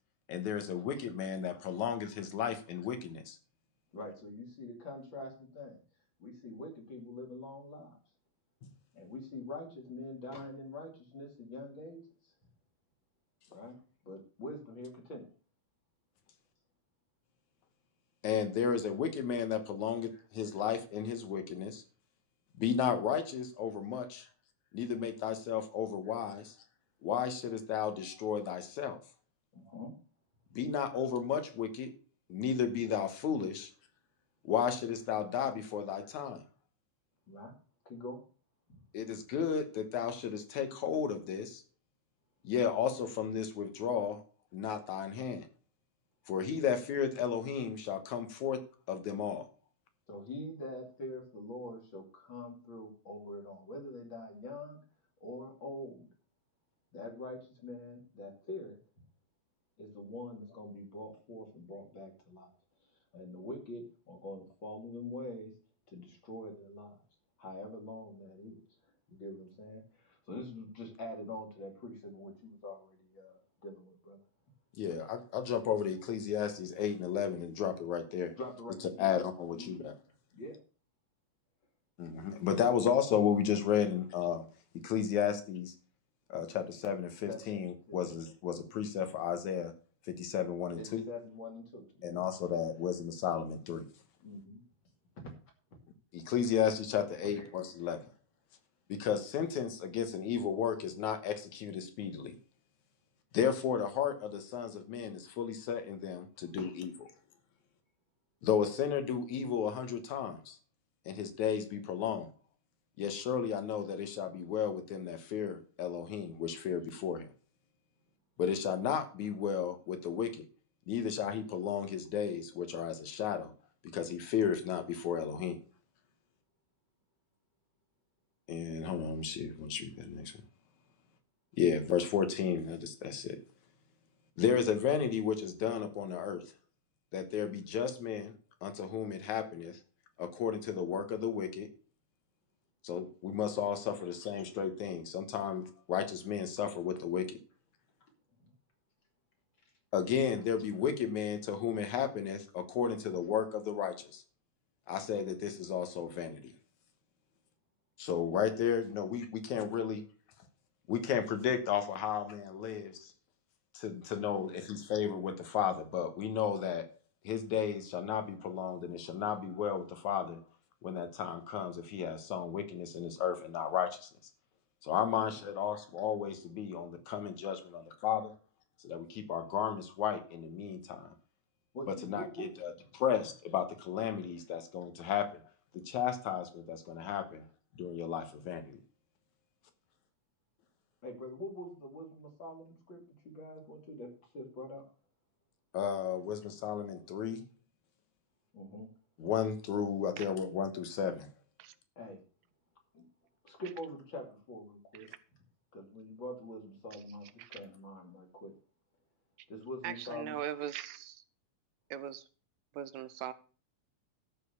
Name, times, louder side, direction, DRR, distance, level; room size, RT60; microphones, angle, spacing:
voice 1, 0.3-3.4 18.2-21.8 22.6-24.3 24.7-26.5 27.0-29.0 30.5-31.9 32.3-33.7 34.4-36.4 38.9-41.6 42.4-44.2 44.5-45.5 46.3-48.6 48.9-49.5 74.8-78.3 79.0-79.9 82.0-84.5 84.7-85.7 86.3-89.7 90.1-91.0 92.0-93.8 96.1-98.0 98.9-102.4 103.3-106.9 108.4-110.6 111.1-112.3 113.0-117.3 118.4-120.5 120.9-123.5 123.8-125.6 128.5-130.3 131.6-133.4 134.4-136.4 137.1-138.3 138.6-139.8 140.2-141.7 142.8-147.4 149.9-154.2 154.9-156.4 158.0-160.0 160.9-163.1 163.7-166.9 167.2-170.4 170.8-174.1 174.8-178.3 178.8-181.1 181.9-185.4 185.7-187.4 187.8-188.8 195.7-197.4 199.2-201.3, left 8 dB, 80° left, 9 dB, 2.5 m, -33 dB
voice 2, 3.9-5.8 6.2-8.0 8.9-12.0 13.5-15.3 20.1-20.2 24.2-24.3 29.5-29.9 37.3-37.5 37.8-38.2 38.7-38.8 50.1-54.8 55.2-56.1 56.9-58.8 59.8-62.5 63.1-65.5 65.9-67.0 67.4-68.6 69.1-74.2 78.4-79.2 79.5-79.9 80.3-80.6 87.3-87.4 87.9-88.2 88.6-88.7 90.7-92.2 94.2-94.6 95.2-95.3 97.3-97.5 106.5-106.6 148.4-148.5 175.0-175.4 181.7-182.5 191.0-194.9 198.5-198.9 202.0-202.2 202.9-203.0 203.4-205.1 205.7-208.5 209.5-210.6, left 1 dB, 40° left, 2 dB, 3.1 m, -45 dB
voice 3, 209.8-211.2 211.9-212.2 212.7-213.3, right 10 dB, 80° right, 14 dB, 2.0 m, -40 dB
13.0 x 4.9 x 6.8 m, 0.37 s
omnidirectional pair, 3.4 m